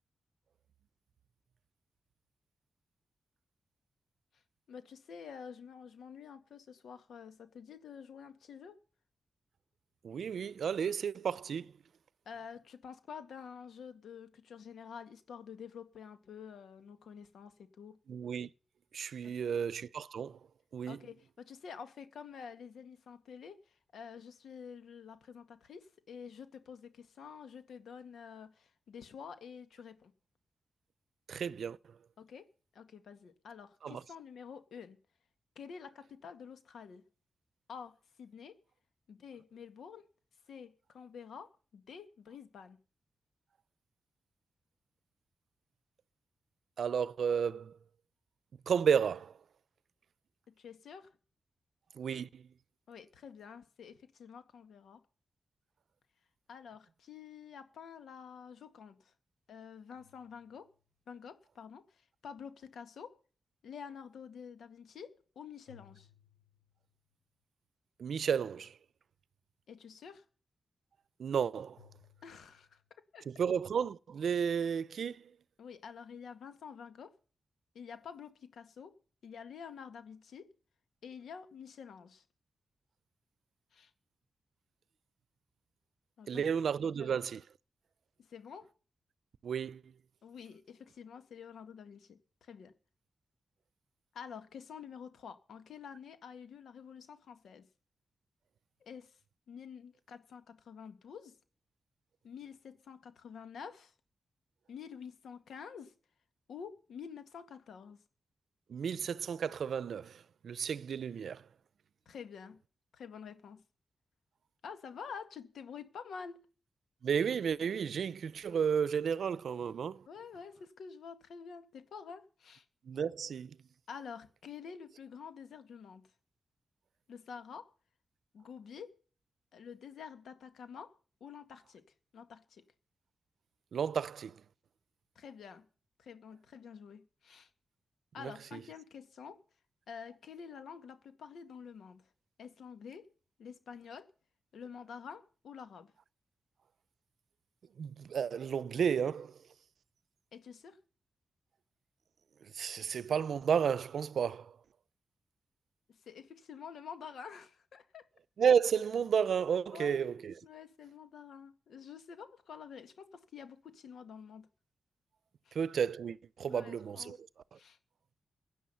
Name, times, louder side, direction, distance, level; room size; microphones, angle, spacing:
voice 1, 4.7-8.8 12.3-18.0 19.2-19.6 20.9-30.1 32.2-32.5 32.7-35.0 35.6-37.0 37.7-38.6 39.1-40.0 40.5-42.8 50.6-51.1 52.9-55.0 56.5-59.1 59.5-60.7 61.1-63.2 63.6-66.1 69.7-70.2 72.2-72.8 73.1-73.3 75.6-77.1 77.7-79.0 79.2-80.5 81.0-82.2 83.7-83.9 86.2-86.5 87.0-87.1 88.3-88.7 90.2-92.7 94.1-97.7 98.8-99.2 99.5-101.4 102.2-103.9 104.7-105.9 106.5-108.0 112.1-112.6 112.9-113.6 114.6-116.5 120.1-122.7 123.9-126.1 127.1-127.7 128.3-129.0 129.5-130.9 131.2-131.8 132.1-132.6 135.2-135.7 136.0-137.5 138.1-139.4 139.9-142.1 142.4-143.1 143.4-144.1 144.5-145.9 150.3-150.8 155.9-158.1 159.7-160.1 160.4-164.5 165.4-165.6 166.5-167.2 167.6-167.8, left 6 dB, 90° left, 1.9 m, -49 dB
voice 2, 10.0-11.7 18.1-18.5 18.9-20.4 20.7-21.0 31.3-31.8 33.8-34.0 46.8-47.7 48.7-49.3 52.0-52.4 68.0-68.7 71.2-71.8 73.3-75.2 86.3-87.4 89.4-89.8 108.7-111.4 117.0-120.0 122.9-123.5 133.7-134.3 138.5-138.6 147.8-149.3 152.5-154.5 158.4-160.3 165.5-167.2, right 7 dB, 70° right, 0.6 m, -32 dB
sound 1, 59.9-61.1 65.7-67.2 71.7-72.9, left 7 dB, 60° left, 6.4 m, -63 dB
16.5 x 9.9 x 5.7 m
wide cardioid pair, 125°, 0 cm